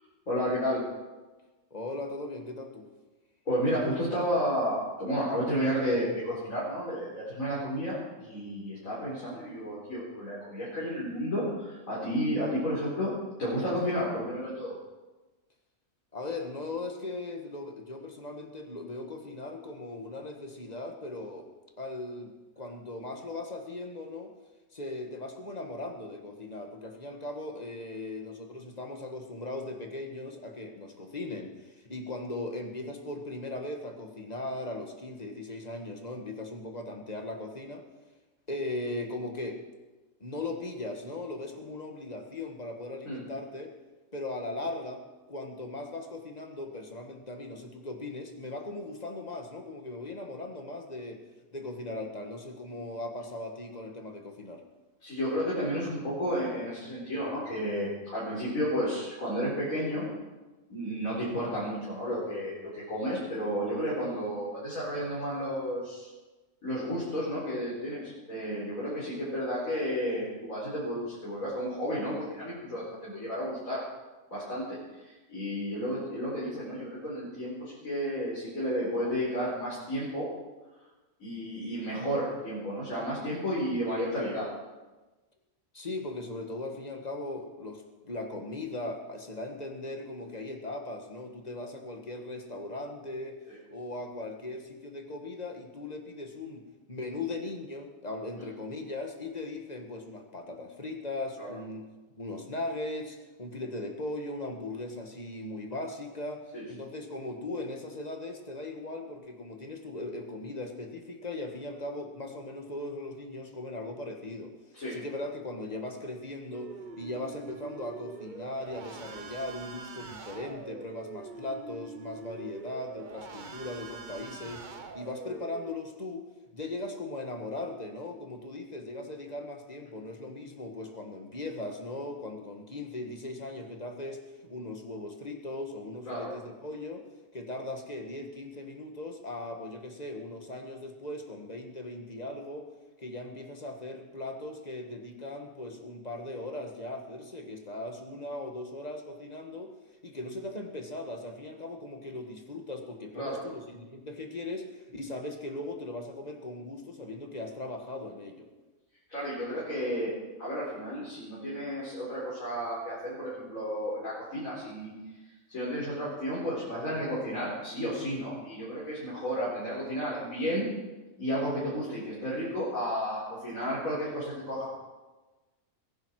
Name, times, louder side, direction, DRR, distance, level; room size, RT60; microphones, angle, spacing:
voice 1, 0.3-0.8 3.5-13.1 13.4-14.8 43.0-43.2 55.0-60.1 60.7-66.1 66.6-73.8 74.3-80.3 81.2-84.5 93.5-93.6 98.4-98.5 101.4-101.5 106.5-106.6 114.7-115.0 136.1-136.3 153.1-153.4 159.1-160.1 160.4-164.9 165.5-170.7 171.2-174.7, equal, 80° left, -8 dB, 5.3 m, -32 dB
voice 2, 1.7-2.9 16.1-21.5 21.8-24.3 24.7-37.8 38.5-39.6 40.2-43.7 44.1-45.0 45.3-51.2 51.5-54.6 85.7-93.4 93.7-96.6 96.9-101.9 102.2-126.3 126.5-137.0 137.3-142.7 143.0-149.7 150.0-158.5, left 2 dB, 30° left, 4 dB, 1.7 m, -38 dB
sound 1, 116.5-125.7, right 4 dB, 40° right, 0.9 m, -44 dB
21.5 x 11.0 x 4.8 m, 1.2 s
omnidirectional pair, 1.4 m